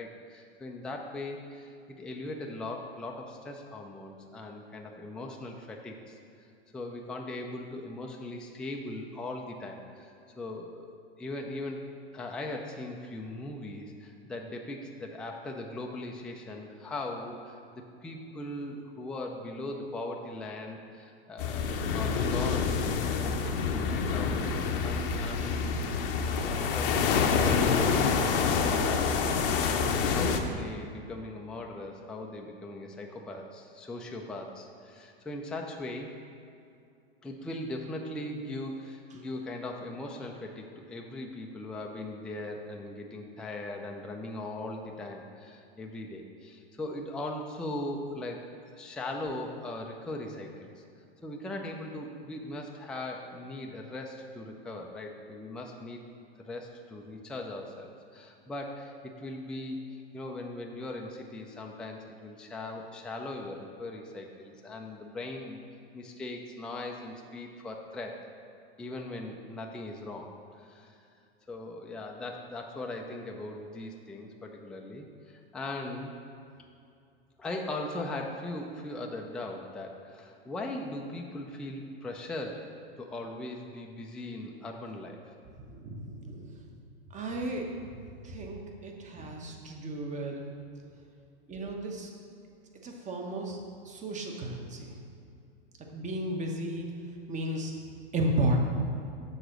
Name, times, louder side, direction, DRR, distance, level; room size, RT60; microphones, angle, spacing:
voice 1, 0.0-6.2 6.7-10.9 11.2-11.8 12.1-22.9 23.2-25.7 26.4-27.2 27.6-29.5 30.0-36.1 37.2-50.8 51.2-56.0 56.4-65.6 65.9-68.3 68.8-71.0 71.5-76.1 77.4-82.7 83.0-85.2, left 2 dB, 5° left, 1 dB, 0.4 m, -39 dB
sound 1, 21.4-30.4, left 5 dB, 60° left, 0.7 m, -27 dB
voice 2, 85.6-86.5 87.1-87.6 88.2-90.4 91.5-92.1 92.8-93.6 93.8-94.9 95.9-96.9 97.3-97.7 98.1-98.6, right 1 dB, 25° right, 1 dB, 1.0 m, -33 dB
6.6 x 3.9 x 6.2 m, 2.5 s
hypercardioid pair, 100°, 31 cm